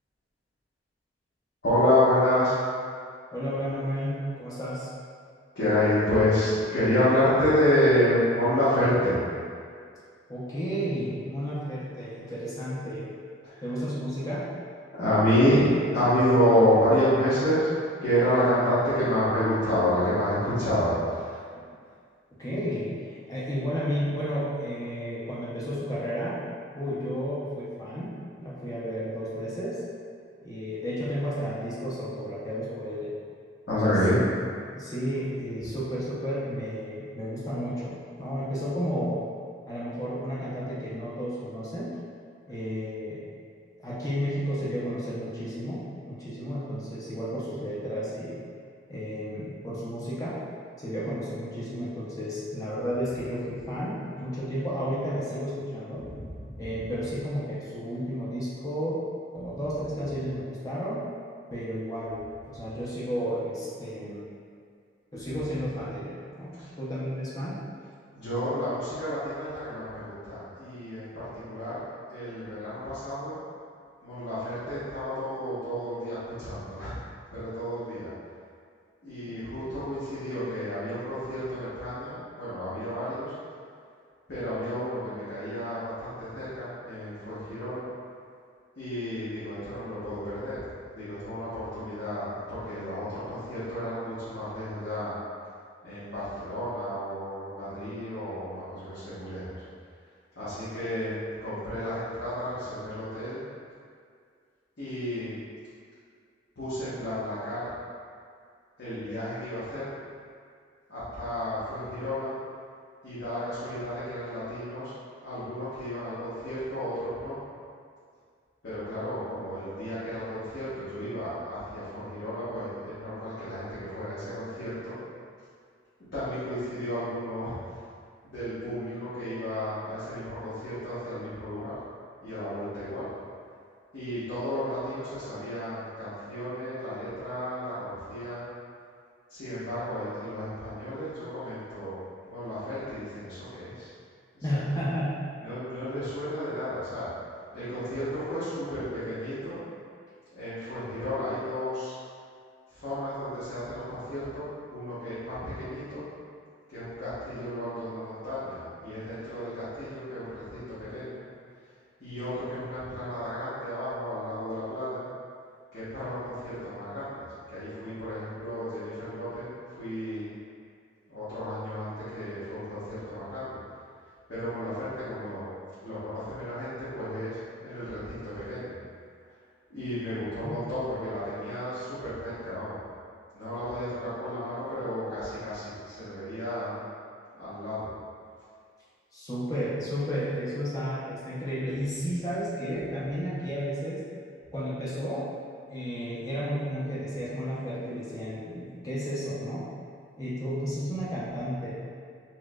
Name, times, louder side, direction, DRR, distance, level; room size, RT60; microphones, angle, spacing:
voice 1, 1.6-2.6 5.5-9.2 14.9-15.6 15.9-17.7 18.0-21.4 33.7-34.2 56.0-56.7 66.6-66.7 68.1-71.8 72.1-73.3 74.0-77.0 77.3-78.1 79.0-83.3 84.3-87.8 88.8-90.6 90.9-95.2 95.8-99.6 100.4-103.4 104.8-105.4 106.6-107.7 108.8-109.9 110.9-112.3 113.0-114.9 115.2-117.4 118.6-125.0 126.1-127.6 128.2-131.7 132.2-133.1 133.9-138.5 139.3-142.0 142.3-143.9 144.3-144.6 145.4-147.1 147.5-149.6 150.3-151.9 152.7-156.0 156.7-160.6 160.9-161.2 162.0-165.0 165.7-170.3 171.1-173.6 174.3-175.5 175.8-178.7 179.7-182.8 183.3-186.8 187.4-187.9, left 1 dB, 80° left, -14 dB, 0.9 m, -30 dB
voice 2, 3.3-4.9 10.3-13.0 13.6-14.5 22.4-26.4 26.7-29.8 30.4-33.1 33.8-33.9 34.7-39.2 39.7-41.9 42.5-43.2 43.8-48.4 48.9-50.4 50.8-56.0 56.6-59.0 59.3-61.0 61.5-64.3 65.1-67.6 79.5-79.6 144.4-145.1 180.4-180.6 189.1-194.0 194.5-195.3 195.7-199.6 200.2-201.7, equal, 20° left, -8 dB, 0.5 m, -32 dB
4.4 x 2.1 x 2.3 m, 2.1 s
head